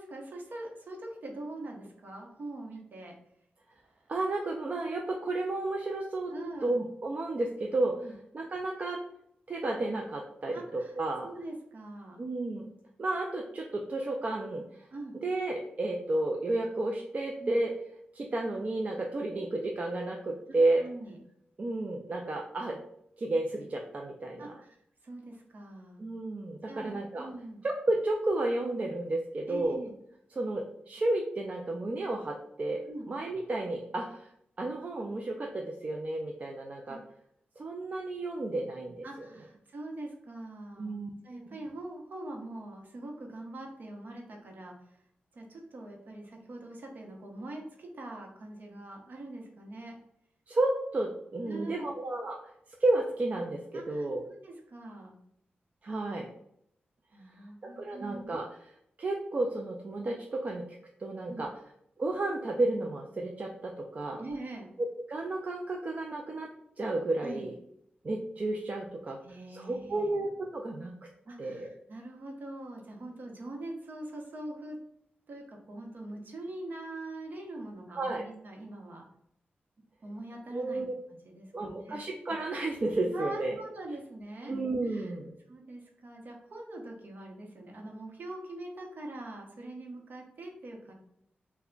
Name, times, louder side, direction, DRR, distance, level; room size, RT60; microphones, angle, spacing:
voice 1, 0.0-3.2 6.3-6.8 8.0-8.2 10.5-10.9 11.2-12.2 14.9-15.2 17.4-17.6 20.8-21.2 24.4-24.8 25.0-26.0 26.7-27.6 29.5-29.9 32.9-33.1 36.9-37.0 39.0-41.0 41.2-44.7 45.3-50.0 51.5-51.9 53.7-55.2 57.1-58.3 61.3-61.5 64.2-64.7 67.2-67.5 69.2-70.1 71.3-74.8 75.3-79.1 80.0-80.8 81.1-82.0 83.1-84.5 84.8-85.1 85.5-90.9, right 2 dB, 55° right, 0 dB, 0.8 m, -43 dB
voice 2, 4.1-6.3 6.6-9.0 9.5-11.3 12.2-12.7 13.0-14.9 15.2-17.7 18.1-20.8 21.6-22.8 23.2-24.5 26.0-27.3 27.6-29.8 30.3-32.8 33.1-34.3 34.6-37.0 37.6-39.3 40.8-41.1 50.5-52.4 52.8-54.2 55.8-56.3 57.8-58.5 59.0-60.6 61.0-61.5 62.0-64.2 64.8-66.5 66.8-67.5 68.0-69.2 69.5-70.9 71.4-71.7 77.9-78.2 80.5-80.9 81.5-83.6 84.5-85.3, right 2 dB, 40° right, 0 dB, 0.4 m, -32 dB
3.3 x 2.2 x 3.7 m, 0.74 s
wide cardioid pair, 125°, 4 cm